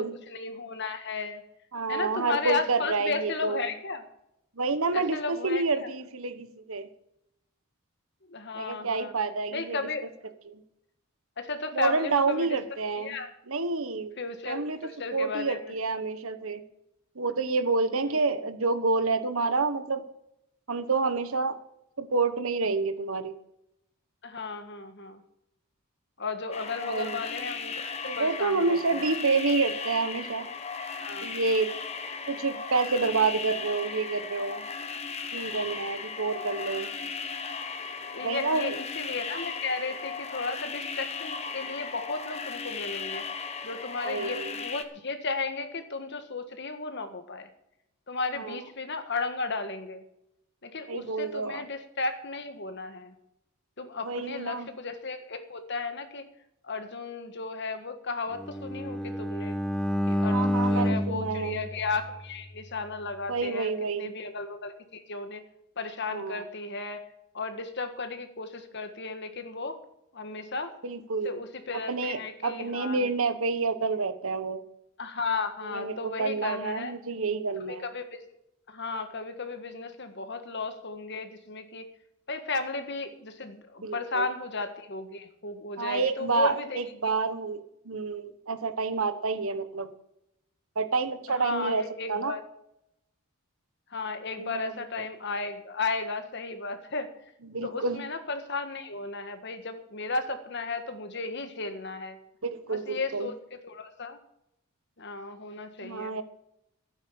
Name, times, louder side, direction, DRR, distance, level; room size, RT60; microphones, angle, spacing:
voice 1, 0.3-1.4 1.9-4.1 4.9-5.9 8.3-9.1 9.5-10.1 11.4-12.6 13.0-13.3 14.2-15.7 18.0-18.2 24.2-25.2 26.2-29.1 31.0-31.3 36.6-36.9 38.1-43.2 43.6-47.5 48.1-50.0 50.6-53.1 53.8-56.3 56.6-59.6 60.1-65.4 65.7-67.0 67.3-69.8 70.1-70.7 71.2-73.1 75.0-76.9 77.7-78.2 78.7-81.9 82.3-86.8 91.3-92.4 93.9-97.1 97.6-102.2 102.7-104.2 105.0-106.1, left 3 dB, 50° left, 8 dB, 1.6 m, -34 dB
voice 2, 1.7-3.7 4.6-6.9 8.6-9.8 10.5-10.6 11.7-13.2 13.5-14.2 14.4-16.6 17.1-20.1 20.7-21.6 22.0-23.4 26.9-27.2 28.1-30.5 31.2-31.7 32.3-34.6 35.3-36.9 38.2-38.8 44.0-44.5 48.4-48.6 50.9-51.6 54.0-54.7 60.3-61.6 63.3-64.1 66.1-66.4 70.8-71.3 71.7-74.6 75.7-77.9 83.8-84.3 85.8-89.9 90.7-92.4 94.4-94.7 97.4-98.0 102.4-103.3 105.8-106.2, right 4 dB, 70° right, 11 dB, 1.2 m, -29 dB
sound 1, 26.5-44.8, left 5 dB, 30° left, 1.1 m, -36 dB
Bowed string instrument, 58.3-62.5, left 1 dB, ahead, 0.6 m, -29 dB
13.0 x 9.1 x 7.1 m, 0.81 s
head